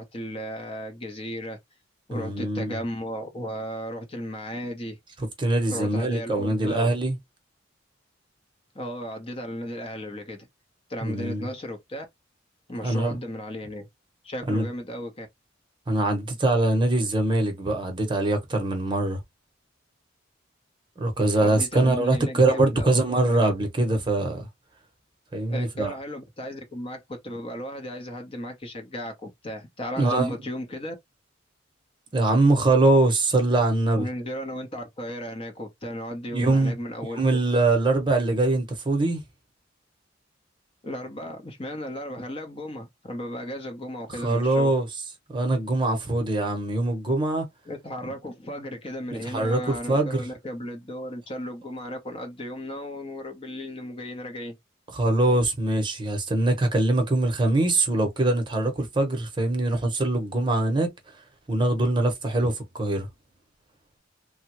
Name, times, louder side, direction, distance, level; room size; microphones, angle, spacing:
voice 1, 0.0-1.6 2.1-5.0 5.7-6.9 8.7-10.5 10.9-12.0 12.7-13.9 14.2-15.3 21.4-23.5 25.5-31.0 34.0-37.2 40.8-44.7 47.7-54.5, equal, 30° left, 0.8 m, -35 dB
voice 2, 2.1-2.8 5.4-7.2 11.0-11.5 12.8-13.2 14.5-14.6 15.9-19.2 21.0-24.5 25.3-25.9 30.0-30.3 32.1-34.0 36.3-36.8 37.1-39.2 44.2-44.9 45.3-47.5 49.1-50.2 54.9-60.9 61.5-63.1, right 2 dB, 25° right, 0.9 m, -23 dB
3.4 x 2.2 x 2.9 m
head